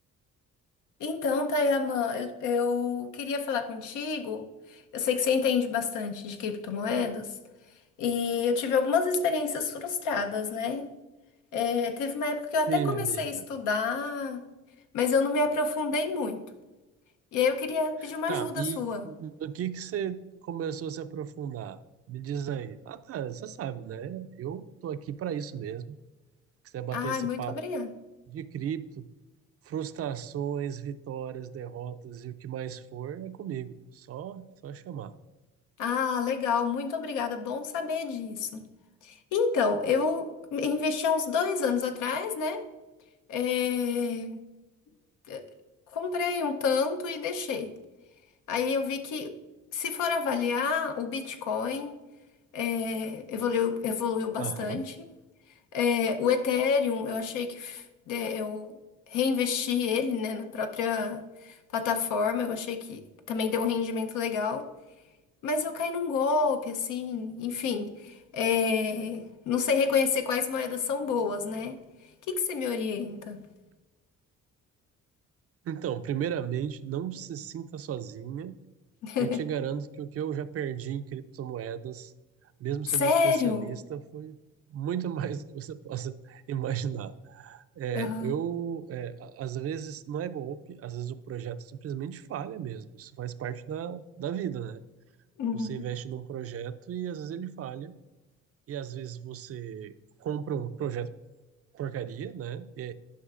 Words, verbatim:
Então, Tayaman, eu, eu queria falar contigo. Eu sei que você entende bastante de criptomoedas e eu tive algumas experiências frustradas, né? É, teve uma época que eu até comecei a Sim. estudar, mas eu não me aprofundei muito. E aí eu queria pedir uma Tá, ajuda e sua. no que que você começou a se aprofundar? Me diz aí. Ah, tá, você sabe, né? Eu tô aqui para isso mesmo. Quiser bater Ai, esse muito papo obrigada. de cripto, frustrações, vitórias, derrotas e o que mais for, é comigo. Só, só chamar. Ah, legal, muito obrigada. Bom saber disso. Então, eu investi há uns dois anos atrás, né? É, comprei um tanto e deixei. Aí eu vi que, se for avaliar, o Bitcoin é, evoluiu, evoluiu Aham. bastante. É, o Ethereum, eu achei que é, eu reinvesti ele, né, na própria plataforma, eu achei que também deu um rendimento legal. Mas eu caí num golpe, assim, enfim. É, não sei reconhecer quais moedas são boas, né? O que que você me orienta? Então, primeiramente, não se sinta sozinha, que eu te garanto que o que eu já perdi em criptomoedas, mesmo sendo Sério? especialista, foi muito mais do que você possa imaginar. É, Aham. eu, é, a- às vezes, não é golpe, às vezes o projeto simplesmente falha mesmo. Isso faz parte da, da vida, né? Você investe Uhum. num projeto e às vezes ele falha, e às vezes você compra um projeto porcaria, né?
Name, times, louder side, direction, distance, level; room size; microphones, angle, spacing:
voice 1, 1.0-7.3 8.0-10.9 11.5-14.5 14.9-16.4 17.3-19.1 26.9-27.9 35.8-38.6 39.0-42.6 43.3-44.4 45.3-45.4 45.9-47.7 48.5-49.3 49.7-52.0 52.5-54.9 55.7-58.8 59.1-64.7 65.4-71.8 72.3-73.4 79.0-79.4 83.0-83.7 87.9-88.3 95.4-95.8, left 5 dB, 90° left, 0.8 m, -28 dB
voice 2, 12.7-13.5 18.0-21.8 22.1-26.0 26.6-27.6 28.3-29.1 29.6-35.2 54.4-54.9 75.6-78.6 79.2-82.1 82.6-84.4 84.7-94.8 95.5-97.9 98.7-99.9 100.2-101.1 101.7-102.9, right 9 dB, 50° right, 0.4 m, -35 dB
11.0 x 5.6 x 2.5 m
cardioid pair, 90°, 30 cm